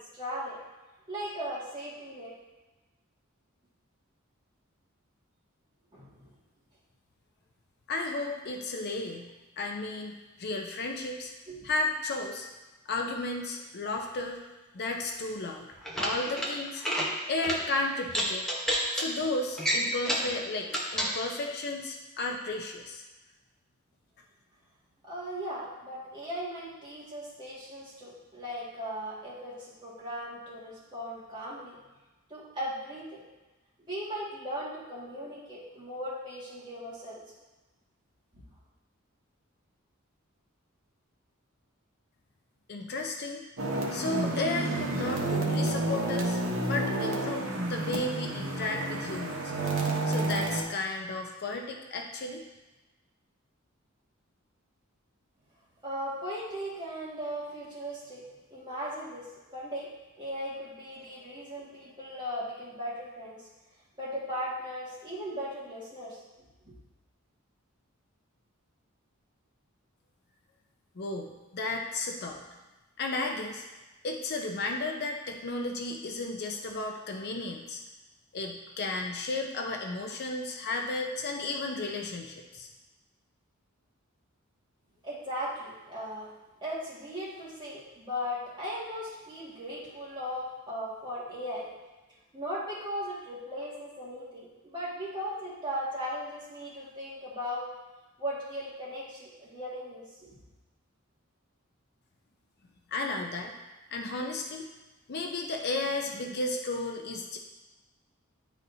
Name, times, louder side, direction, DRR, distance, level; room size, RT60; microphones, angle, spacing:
voice 1, 0.1-0.6 1.1-2.3 5.9-6.3 11.5-11.6 25.0-31.8 32.3-33.2 33.9-37.2 55.8-58.3 58.5-59.9 60.2-63.5 64.0-66.2 85.0-86.3 86.6-91.7 92.3-97.7 98.2-100.3, equal, 20° right, -8 dB, 1.9 m, -37 dB
voice 2, 7.9-9.3 9.6-11.3 11.6-12.5 12.9-14.4 14.7-15.7 16.0-16.8 17.3-18.5 18.9-23.0 42.7-43.4 43.9-49.5 50.1-52.4 71.0-72.4 73.0-73.6 74.0-77.8 78.3-82.7 102.9-103.5 103.9-104.7 105.1-107.4, left 2 dB, 50° left, 2 dB, 0.6 m, -33 dB
sound 1, 15.7-16.5 16.8-17.1 17.4-17.6 18.1-19.0 19.6-20.3 20.7-21.1, equal, ahead, 1.0 m, -29 dB
sound 2, 43.6-50.6, right 2 dB, 70° right, 1.0 m, -30 dB
9.8 x 4.1 x 2.7 m, 1.1 s
head